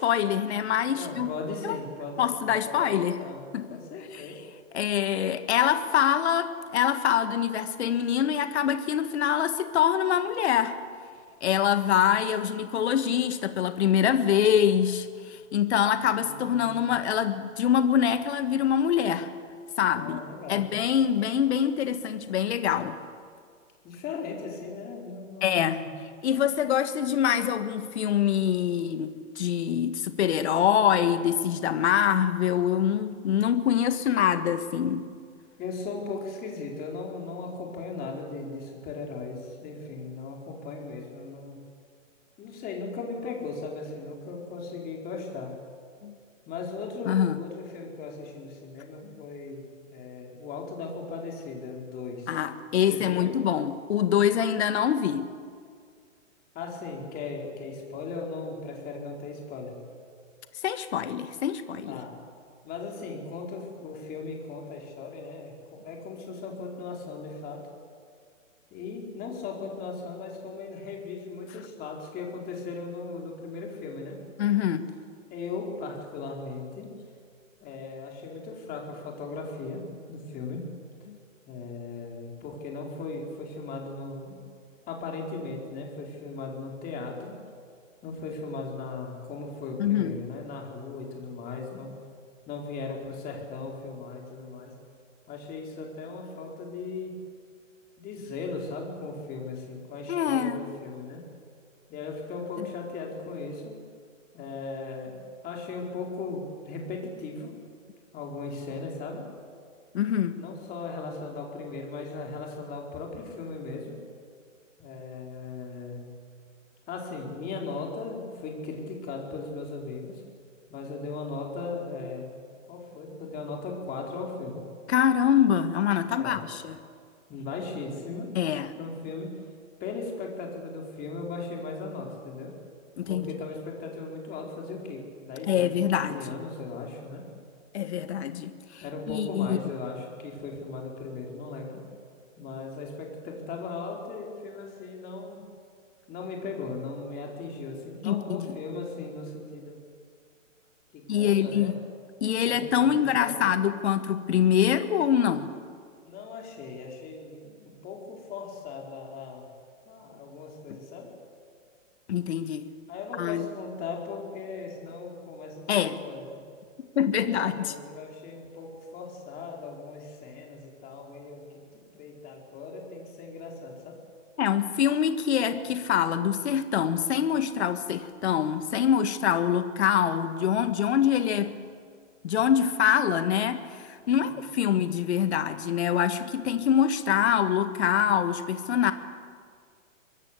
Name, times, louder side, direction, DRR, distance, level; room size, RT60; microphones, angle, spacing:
voice 1, 0.0-1.3 1.6-1.8 2.2-3.1 3.5-3.8 4.1-4.3 4.7-10.8 11.4-19.3 19.8-20.2 20.5-23.0 25.4-25.8 26.2-35.1 46.0-46.2 47.1-47.4 49.0-49.1 52.3-55.3 60.6-62.0 74.4-74.9 81.1-81.2 89.8-90.1 100.1-100.6 109.9-110.4 124.9-126.8 128.4-128.7 133.0-133.2 135.5-136.2 137.7-139.6 148.0-148.5 151.1-151.8 152.2-155.5 162.1-162.7 163.2-163.5 165.7-165.9 167.0-167.7 174.4-181.6 182.2-188.9, left 9 dB, 55° left, 10 dB, 1.7 m, -25 dB
voice 2, 0.9-3.4 3.7-4.4 16.2-17.0 19.9-20.7 23.8-25.9 35.6-41.6 42.4-45.5 46.5-52.3 52.9-53.3 56.5-59.7 61.8-62.1 62.6-67.6 68.7-74.2 75.3-76.9 77.6-79.8 80.1-80.6 81.5-84.4 84.9-87.3 88.0-91.9 92.5-94.7 95.3-97.1 98.0-101.2 101.9-103.7 104.3-105.2 105.4-107.5 108.1-109.3 110.4-113.9 114.8-116.0 116.9-120.2 120.7-122.4 122.7-124.6 126.2-126.4 127.3-128.3 128.7-129.3 129.8-132.5 133.0-137.2 138.8-141.8 142.4-145.4 146.1-149.8 150.9-151.8 152.5-152.9 153.2-153.4 156.0-159.5 159.9-161.1 162.9-166.4 167.1-174.0, left 4 dB, 25° left, 0 dB, 4.8 m, -37 dB
25.0 x 22.0 x 8.4 m, 2.1 s
hypercardioid pair, 140°, 39 cm